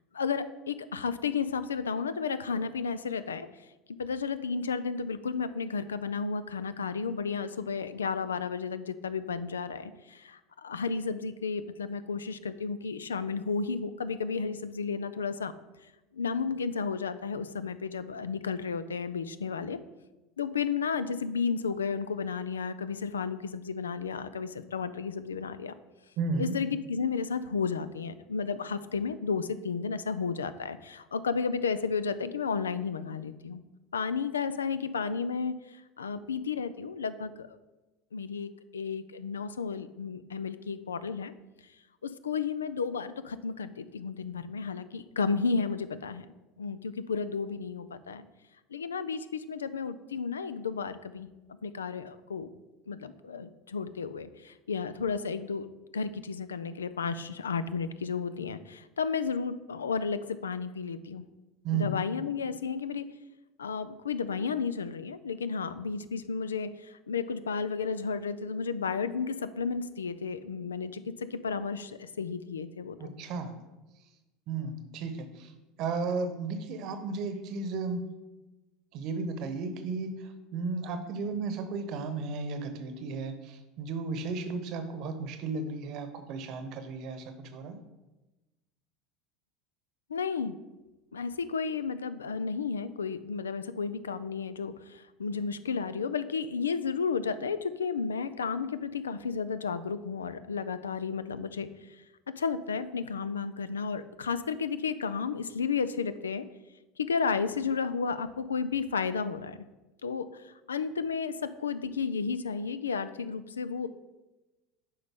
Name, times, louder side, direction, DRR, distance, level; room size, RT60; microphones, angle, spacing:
voice 1, 0.1-3.5 4.0-15.5 16.1-19.8 20.4-25.7 26.4-33.6 33.9-37.6 38.1-41.3 42.0-46.3 46.6-48.3 48.7-51.3 51.6-52.5 52.9-61.2 61.7-63.1 63.6-71.0 71.3-73.1 90.1-90.6 91.1-101.7 102.4-106.4 107.0-109.6 110.0-113.9, left 5 dB, 85° left, 13 dB, 0.4 m, -33 dB
voice 2, 26.2-26.6 61.6-62.1 73.0-73.6 74.5-75.5 75.8-78.2 78.9-87.8, right 4 dB, 55° right, 9 dB, 0.9 m, -34 dB
9.4 x 5.4 x 3.6 m, 1.1 s
hypercardioid pair, 75°, 0 cm